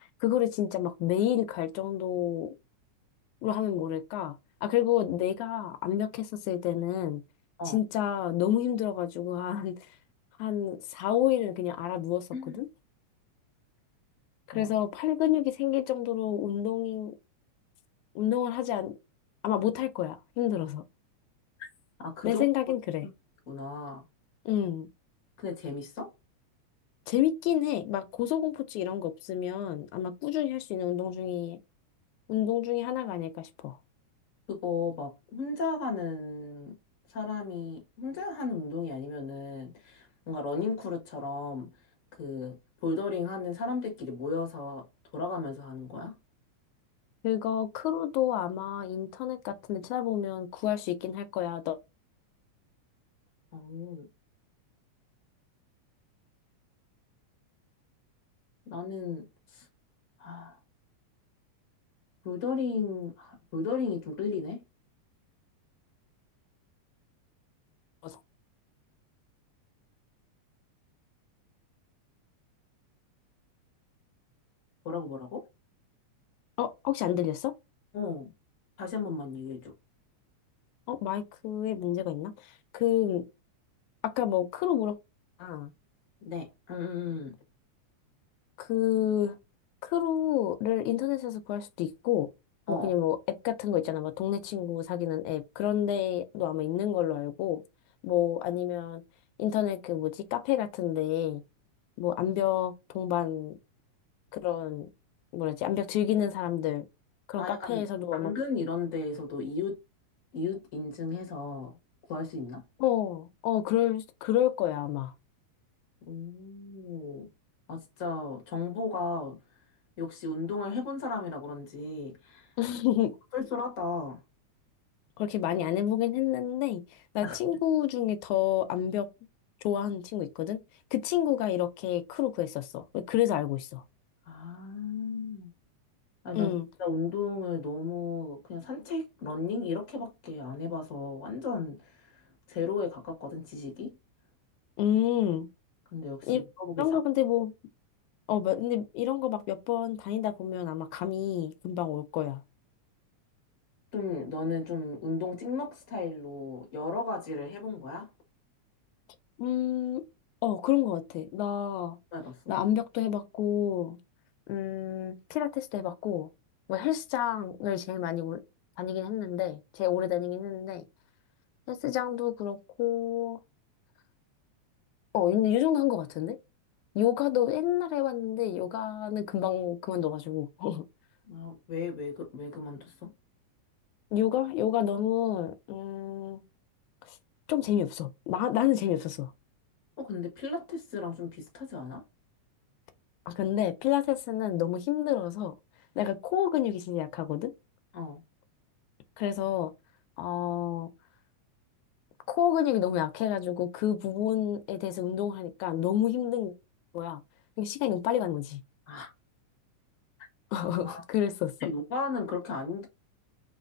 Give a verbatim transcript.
그거를 진짜 막 매일 갈 정도로 하면 모를까? 아, 그리고 내가 압력했었을 때는 어. 진짜 너무 힘들어가지고 한, 한 사, 오 일은 그냥 알아 누웠었거든? 어. 그래서 팔 근육이 생길 정도로 운동이, 운동을 하지 않, 아마 못할 거야. 힘들어서. 아, 그 내 생각엔 그래. 정도구나. 음. 근데 재밌어? 재밌긴 해. 막 고소공포증 이런 거 없으면 아마 꾸준히 할 수 있는 운동 중에, 운동 중에 하나가 아닐까 싶어. 그거 막 혼자 하는 사람이 혼자 하는 운동이 아니면은 뭔가 러닝크루처럼 그 볼더링 하는 사람들끼리 모여서 돌아가면서 하는 거야? 그거 크루도 아마 인터넷 같은 데 찾아보면 구할 수 있긴 할 거야. 너 어, 나는 아, 볼더링 볼더링이 좀 끌리네. 뭐라고 뭐라고? 어, 혹시 안 들렸어? 어, 다시 한 번만 얘기해줘. 어, 마이크에 문제가 있나? 그, 아까 뭐 크루 물었, 네. 음, 음, 그 크루를 인터넷에서 구할 수도 있고 음. 뭐 그냥 어, 뭐 앱 같은 거 있잖아. 뭐 동네 친구 사귀는 앱 그런 데도 아마 있는 걸로 알고 뭐 아니면 인터넷 그 뭐지 카페 같은 데 뭐 암벽 동반 그런 뭐라지 암벽 즐기는 사람들 그런 아, 약간 카페에서도 아마 당근 이런 데에서도 이웃 이웃 인증해서 구할 수 있나? 어, 어 그럴 그럴 거야 아마. 오, 아, 진짜 정보가 역시 운동을 해본 사람이라 그런지 쏠쏠하다. 그렇게 많이 안 해보긴 했는데, 나 친구 중에 더 암벽 좋아하는 친구 있거든? 그 친구가 이렇게 크루 구했었어. 그래서 알고 있어. 아, 아, 나 응. 진짜 운동을 너무 그냥 산책, 러닝 이렇게밖에 안 해봐서 완전 제로에 가깝거든, 지식이. 음, 근데 역시 이- 물어보길 이런 거 잘. 근데 뭐, 어, 뭐, 근데 이런 거 막 몇 번 다니다 보면 아마 감이 금방 올 거야. 좀 너는 좀 운동 찍먹 스타일로 여러 가지를 해본 거야? 음, 어, 그런 거 같아. 나, 해봤어? 나 암벽도 해봤고, 음, 필라테스도 해봤고, 뭐 헬스장을 제일 많이 올- 다니긴 했는데, 제일 오래 다니긴 했는데, 헬스장도 그렇고, 어, 근데 이 정도 한 것 같은데? 요가도 옛날에 해봤는데, 요가는 금방 그만둬가지고. 아, 왜, 왜, 그- 왜 그만뒀어? 요가? 요가 너무, 음, 좀 재미없어. 나, 나는 재미없었어. 어, 근데 필라테스랑 좀 비슷하지 않아? 아, 근데 필라테스는 너무 힘들어서, 내가 코어 근육이 진짜 약하거든? 어. 그래서, 어, 코어 근육이 너무 약해가지고, 그 부분에 대해서 운동을 하니까 너무 힘든 거야. 그러니까 시간이 너무 빨리 가는 거지. 아, 그랬었어. 요가는 그렇게 안, 힘들-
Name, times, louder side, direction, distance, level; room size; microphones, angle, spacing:
voice 1, 0.2-2.5 3.4-7.2 7.7-9.8 10.4-12.7 14.5-17.2 18.2-18.9 19.4-20.8 22.2-23.1 24.5-24.9 27.1-31.6 32.3-33.8 47.2-51.8 68.0-68.2 76.6-77.5 80.9-82.3 82.7-83.3 84.0-85.0 85.4-85.7 88.6-89.4 89.8-92.3 92.7-93.2 93.4-97.6 98.0-99.0 99.4-101.4 102.0-103.5 104.4-104.9 105.3-106.9 107.3-108.3 112.8-115.1 122.6-123.1 125.2-126.8 127.2-129.1 129.6-130.6 130.9-133.8 136.3-136.7 144.8-145.5 146.3-146.4 146.8-147.5 148.3-152.4 159.4-160.0 160.4-162.0 162.5-164.0 164.5-166.3 166.7-168.4 168.8-170.8 171.7-173.4 175.1-176.4 177.0-180.8 184.1-186.4 187.5-189.3 193.3-195.5 196.0-197.5 199.2-199.7 200.2-200.9 202.3-206.5 206.9-207.2 207.6-208.6 210.5-211.5, left 12 dB, 85° left, 2.0 m, -29 dB
voice 2, 22.0-22.5 23.0-23.1 23.5-24.0 25.4-26.1 34.5-36.8 37.1-41.7 42.1-44.8 45.1-46.1 53.5-54.1 58.7-59.3 59.5-59.7 60.2-60.6 62.2-64.6 74.8-75.4 77.9-78.3 78.8-79.7 86.2-87.3 92.7-92.9 107.4-107.8 108.1-109.8 110.3-111.8 112.1-112.6 116.1-117.3 117.7-119.4 120.0-122.5 123.3-124.2 127.2-127.4 134.3-135.5 136.2-136.5 136.8-142.2 142.5-143.9 145.9-146.3 146.6-146.9 153.9-158.1 162.1-162.5 181.3-183.1 190.0-192.0 197.9-198.2 208.9-209.1 210.8-210.9 211.6-212.9, left 4 dB, 35° left, 1.5 m, -35 dB
5.5 x 3.1 x 2.6 m
omnidirectional pair, 3.3 m